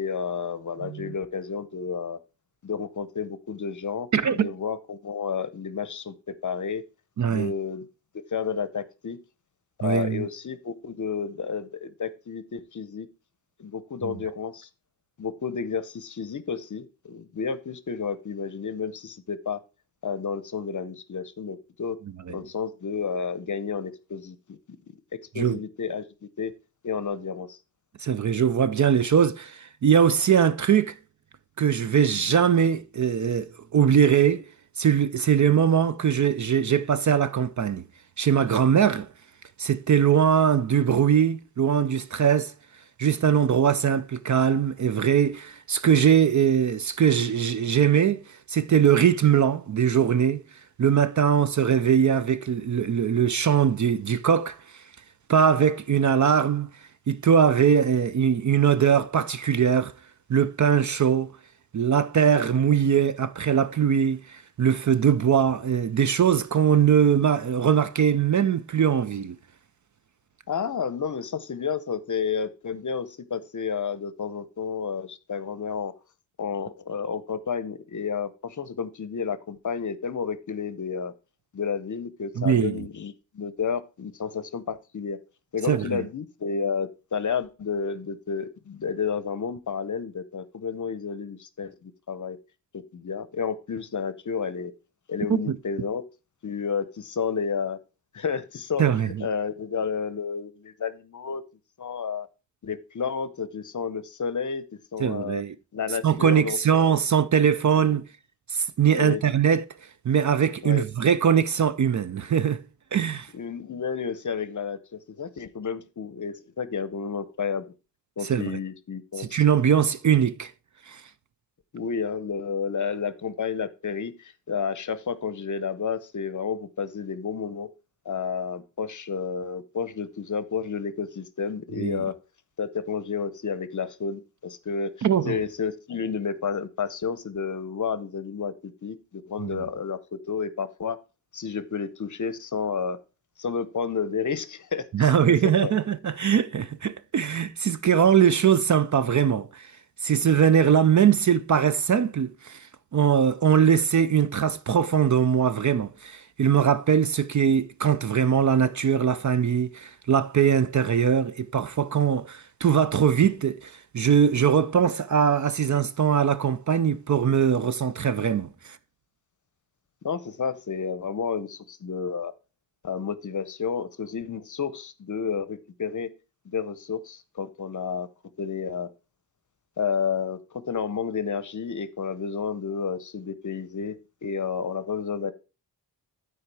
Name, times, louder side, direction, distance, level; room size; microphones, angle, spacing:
voice 1, 0.0-2.2 2.6-6.8 7.3-7.9 8.3-9.2 9.8-13.1 13.6-14.7 15.2-19.6 20.0-22.0 22.3-24.6 24.9-25.0 25.3-26.0 26.4-26.5 26.8-27.6 70.5-75.9 76.4-81.1 81.5-85.2 85.5-92.4 92.7-94.7 95.1-96.0 96.4-97.8 98.1-98.9 99.2-101.4 101.8-102.3 102.6-105.4 105.7-106.9 107.7-107.9 108.9-109.2 110.6-110.8 113.3-117.7 118.2-119.4 121.7-127.7 128.1-132.1 132.6-134.9 135.2-140.0 140.3-141.0 141.3-143.0 143.4-145.7 170.0-172.3 172.8-176.1 176.4-178.1 178.4-178.9 179.8-185.3, left 6 dB, 45° left, 0.7 m, -31 dB
voice 2, 0.8-1.1 4.1-4.5 7.2-7.5 9.8-10.3 14.0-14.1 22.3-22.4 25.4-25.6 28.0-31.0 31.6-34.5 34.8-37.8 38.2-39.1 39.6-42.5 43.0-48.2 48.5-50.4 50.8-54.6 55.3-56.7 57.1-59.9 60.3-61.3 61.7-69.4 82.4-82.7 85.7-86.0 95.3-95.6 98.8-99.3 105.0-105.5 106.0-108.0 108.5-109.6 110.1-112.6 112.9-113.3 118.2-118.6 119.2-120.5 120.9-121.0 131.8-132.0 135.0-135.4 139.4-139.5 144.9-149.7 150.0-152.7 152.9-168.8, right 8 dB, 45° right, 0.5 m, -21 dB
12.0 x 4.7 x 4.7 m
wide cardioid pair, 140°, 42 cm